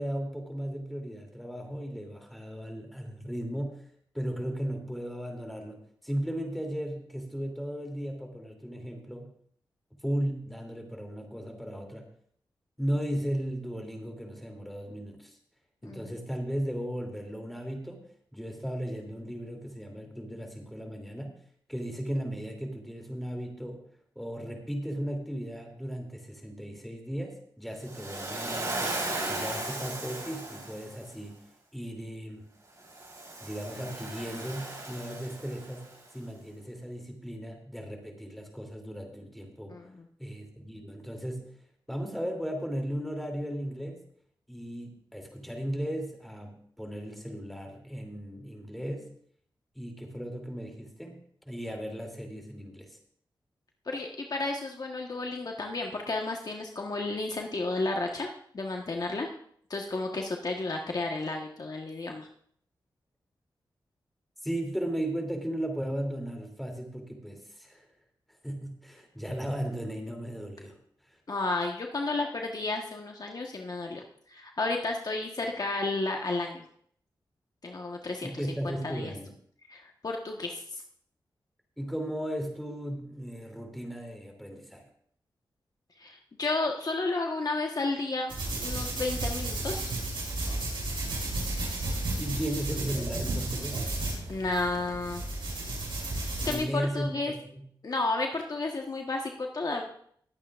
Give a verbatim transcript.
le da un poco más de prioridad al trabajo y le he bajado al, al ritmo, pero creo que no puedo abandonarlo. Simplemente ayer que estuve todo el día, para ponerte un ejemplo, full, dándole para una cosa, para otra, no hice el Duolingo que no se demora dos minutos. Entonces tal vez debo volverlo un hábito. Yo he estado leyendo un libro que se llama El Club de las cinco de la mañana, que dice que en la medida que tú tienes un hábito o repites una actividad durante sesenta y seis días, ya se te vuelve un hábito, ya hace parte de ti, tú puedes así ir, eh, digamos, adquiriendo nuevas destrezas si mantienes esa disciplina de repetir las cosas durante un tiempo eh, seguido. Entonces, vamos a ver, voy a ponerle un horario al inglés y a escuchar inglés, a poner el celular en inglés y ¿qué fue lo otro que me dijiste? Y a ver las series en inglés. Porque- y para eso es bueno el Duolingo también, porque además tienes como el incentivo de la racha, de mantenerla. Entonces como que eso te ayuda a crear el hábito del idioma. Sí, pero me di cuenta que uno la puede abandonar fácil porque pues ya la abandoné y no me dolió. Ay, yo cuando la perdí hace unos años sí me dolió. Ahorita estoy cerca al, al año. Tengo como ¿Y qué trescientos estás cincuenta días. estudiando? Portugués. ¿Y cómo es tu eh, rutina de aprendizaje? Yo solo lo hago una vez al día, unos veinte minutos. ¿Y tienes el celular en portugués? No. Es que ¿Y mi lees en portugués, portugués? no, mi portugués es muy básico toda.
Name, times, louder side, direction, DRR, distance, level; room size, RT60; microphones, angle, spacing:
voice 1, 0.0-3.8 4.1-9.3 10.0-12.1 12.8-15.4 15.8-18.0 18.3-21.3 21.7-23.8 24.1-29.0 29.3-31.4 31.7-32.5 33.4-35.9 36.1-39.7 40.2-41.5 41.9-44.0 44.5-49.1 49.7-51.2 51.5-53.0 64.4-67.9 68.4-70.8 71.1-71.2 78.2-79.3 81.8-84.8 92.2-93.8 96.4-97.6, equal, ahead, 2 dB, 2.9 m, -36 dB
voice 2, 15.8-16.1 39.7-40.1 53.9-58.3 58.5-59.3 59.7-62.3 71.3-74.0 74.3-76.6 77.6-79.1 79.7-80.6 86.0-89.9 94.3-95.2 96.2-97.3 97.8-99.8, left 3 dB, 50° left, 1 dB, 1.3 m, -32 dB
Waves surf, 27.8-31.0 32.8-35.9, right 2 dB, 40° right, 4.2 m, -36 dB
sound 1, 88.3-96.6, right 2 dB, 75° right, 5.8 m, -33 dB
21.0 x 8.6 x 2.5 m, 0.63 s
cardioid pair, 55°, 9 cm